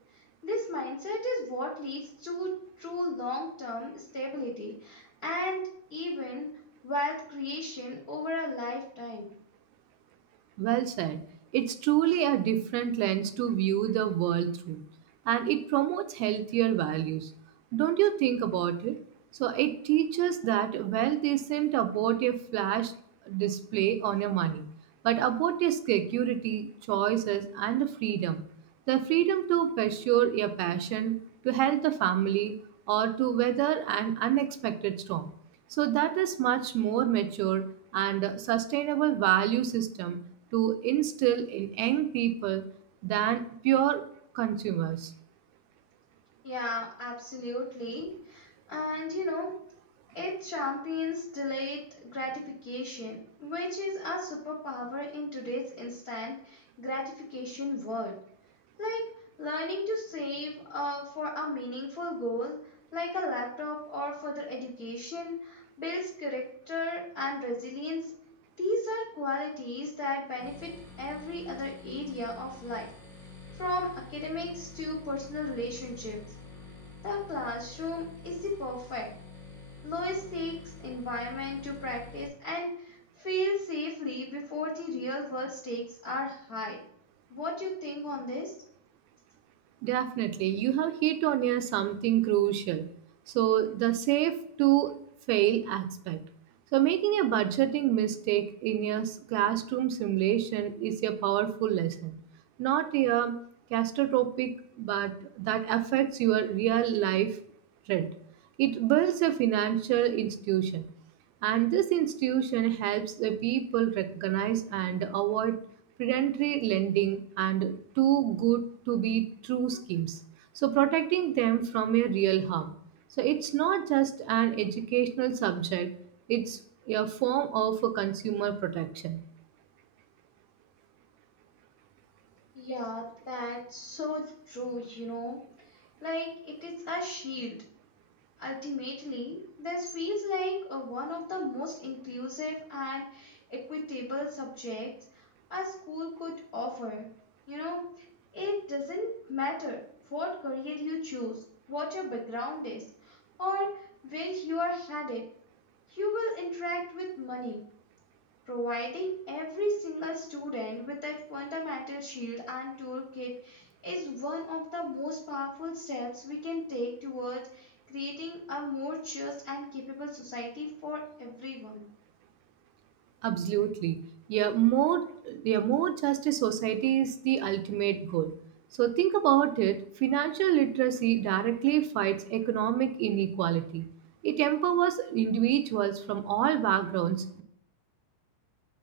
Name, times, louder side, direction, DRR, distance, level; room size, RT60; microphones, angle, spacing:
voice 1, 0.1-2.5 2.8-5.6 5.9-6.5 6.8-9.3 46.4-49.5 50.1-58.1 58.8-59.0 59.4-68.0 68.6-70.7 71.0-72.9 73.5-76.2 77.0-79.1 79.8-86.8 87.3-88.5 132.5-135.4 136.0-137.6 138.4-144.9 145.1-145.2 145.5-147.1 147.5-148.0 148.3-149.8 150.1-151.4 151.7-155.2 155.9-157.6 158.5-171.8, left 1 dB, 75° left, -2 dB, 0.8 m, -35 dB
voice 2, 10.6-11.2 11.5-14.8 15.3-17.3 17.7-19.0 19.4-22.9 23.3-24.7 25.0-28.4 28.9-31.2 31.4-32.5 32.9-35.3 35.8-40.2 40.5-42.7 43.0-44.1 44.4-45.1 89.8-92.9 93.4-94.9 95.3-96.2 96.7-102.2 102.6-103.4 103.7-104.5 104.8-107.4 107.9-108.1 108.6-110.8 111.4-115.6 116.0-120.2 120.6-122.7 123.2-126.0 126.3-126.6 126.9-129.2 173.2-174.0 174.3-178.3 178.8-183.9 184.2-187.4, right 12 dB, 85° right, 9 dB, 2.5 m, -27 dB
sound 1, 70.4-82.3, left 4 dB, 5° left, 0.4 m, -48 dB
5.8 x 3.8 x 5.2 m, 0.66 s
omnidirectional pair, 4.3 m